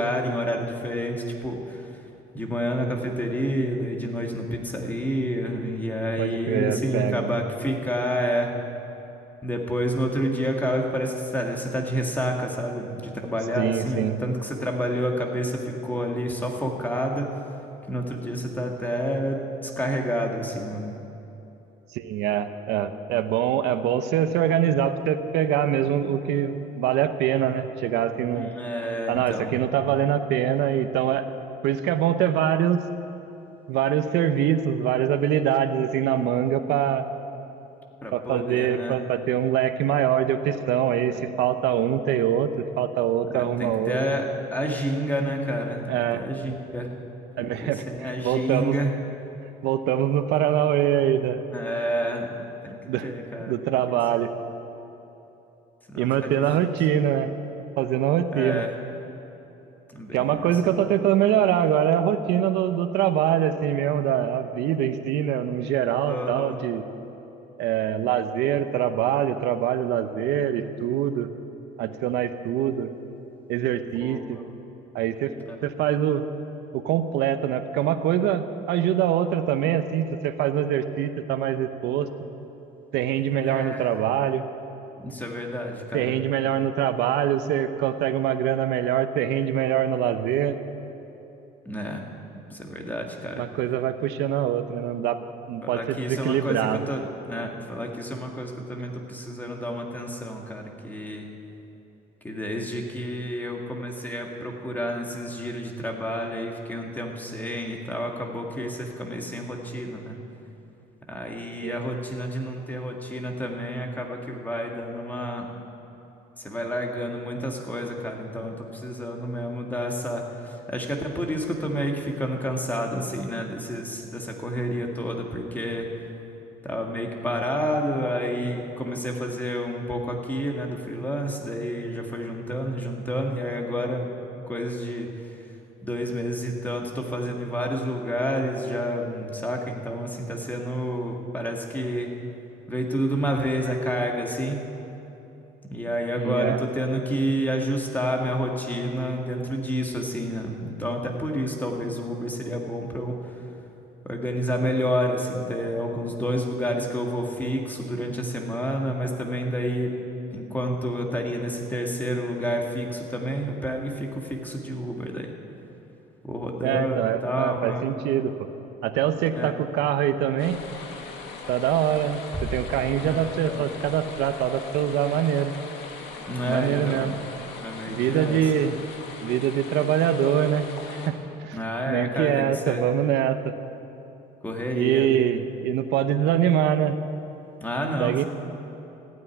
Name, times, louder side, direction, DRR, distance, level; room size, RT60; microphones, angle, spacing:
voice 1, 0.0-1.9 2.3-8.5 9.4-17.3 17.9-20.9 28.3-29.6 38.0-39.0 41.1-41.2 43.2-43.3 43.6-44.3 44.5-46.9 47.4-48.9 51.5-53.5 53.9-54.0 55.9-56.4 58.3-58.7 59.9-60.6 66.1-66.6 73.9-74.4 75.5-75.6 83.4-84.0 85.0-86.1 91.7-92.1 92.5-93.4 95.6-101.3 102.2-110.2 111.1-115.5 116.4-125.9 126.6-134.1 134.5-135.1 135.8-142.1 142.7-144.6 145.7-153.4 154.0-159.9 160.3-165.3 166.2-167.9 169.2-169.6 173.0-173.7 176.3-177.1 177.6-178.5 181.5-182.8 184.4-185.1 187.6-188.3, equal, 10° left, 1 dB, 2.1 m, -29 dB
voice 2, 6.2-7.3 13.6-14.2 21.9-28.5 29.1-31.3 31.6-32.8 33.7-37.1 38.1-42.5 42.8-44.0 45.9-46.2 47.4-48.8 49.6-51.4 52.9-53.1 53.5-54.3 56.0-57.3 57.8-58.6 60.1-66.8 67.6-71.3 71.8-72.9 73.5-74.4 74.9-75.3 75.6-76.3 76.7-82.1 82.9-84.4 85.9-90.6 93.4-95.2 95.5-96.9 111.6-111.8 146.1-146.6 166.6-168.5 168.8-170.6 171.5-175.5 176.5-177.1 177.9-178.8 179.2-180.7 181.1-181.2 181.4-181.6 181.9-183.5 184.7-187.0 188.0-188.2, right 10 dB, 85° right, 10 dB, 0.9 m, -24 dB
sound 1, 170.4-181.1, left 4 dB, 90° left, 1.8 m, -40 dB
sound 2, 172.3-174.3, right 1 dB, 15° right, 2.5 m, -37 dB
15.5 x 9.5 x 9.4 m, 2.9 s
cardioid pair, 110°, 17 cm